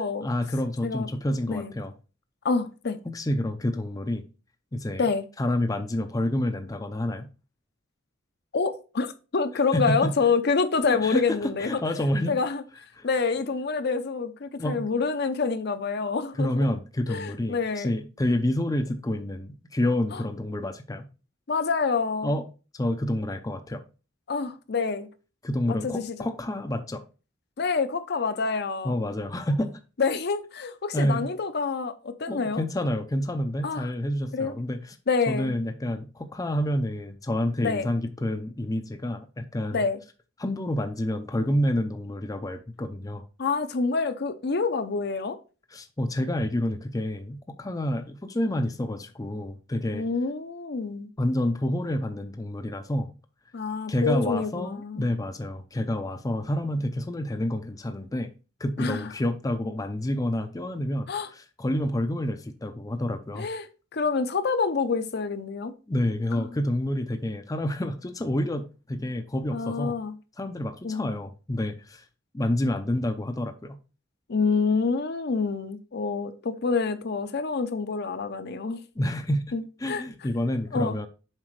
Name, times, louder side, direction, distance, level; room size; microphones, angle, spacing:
voice 1, 0.2-1.9 3.0-4.2 4.7-5.1 5.4-7.3 9.7-10.1 10.8-12.4 13.0-13.1 14.6-14.9 16.3-21.1 22.2-22.4 22.7-23.8 25.4-27.0 28.8-29.8 30.9-31.3 32.3-34.8 35.3-39.8 40.4-43.2 45.7-50.1 51.2-53.1 53.9-58.3 58.6-63.5 65.9-70.0 70.4-72.0 72.3-73.8 79.0-79.5 79.8-81.1, left 1 dB, 20° left, 0.5 m, -28 dB
voice 2, 2.4-3.0 5.0-5.3 8.5-11.8 12.3-12.6 13.0-16.7 17.1-17.9 20.1-20.2 21.5-22.4 24.3-25.1 25.8-26.3 27.6-29.0 30.0-32.6 33.6-33.9 34.3-34.5 35.1-35.5 37.6-37.9 39.7-40.0 43.4-45.4 49.9-51.1 53.5-55.1 58.8-59.1 61.1-61.3 63.4-65.7 66.4-66.5 69.5-70.2 70.8-71.2 74.3-78.8 79.5-80.3 80.7-81.0, left 4 dB, 60° left, 0.6 m, -27 dB
7.4 x 4.9 x 3.2 m
head